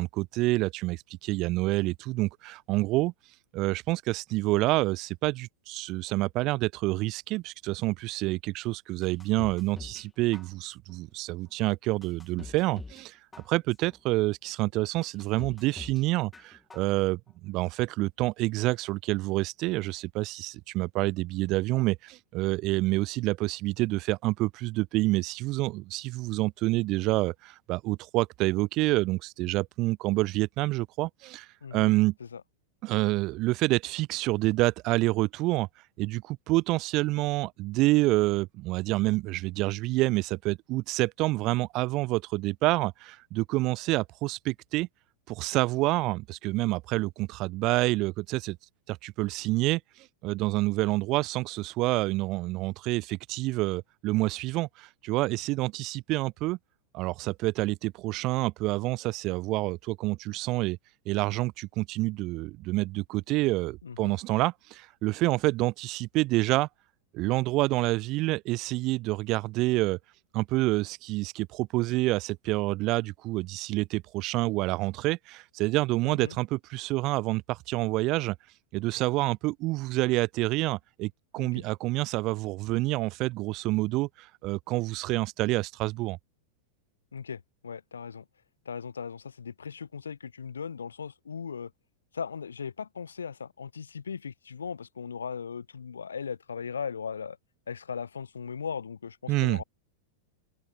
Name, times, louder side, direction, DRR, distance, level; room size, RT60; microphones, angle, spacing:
voice 1, 0.0-3.1 3.5-13.2 13.5-32.1 32.8-35.7 36.0-44.9 45.3-48.6 48.9-49.8 50.2-56.6 56.9-60.8 61.1-66.7 67.1-70.0 70.3-78.4 78.7-86.2 99.3-99.6, right 20 dB, 40° right, 4.1 m, -28 dB
sound 1, 9.0-10.1 10.3-11.0 11.5-11.6 12.0-13.1 13.3-14.0 14.5-14.6 15.0-16.0 16.3-17.0 17.3-17.4, left 3 dB, 10° left, 8.0 m, -45 dB
voice 2, 31.6-31.9 32.2-32.4 63.8-64.1 76.0-76.4 81.4-81.6 87.1-88.2 88.7-91.7 92.1-97.4 97.7-99.6, left 6 dB, 70° left, 5.8 m, -38 dB
open air
figure-of-eight pair, 90°, 0 cm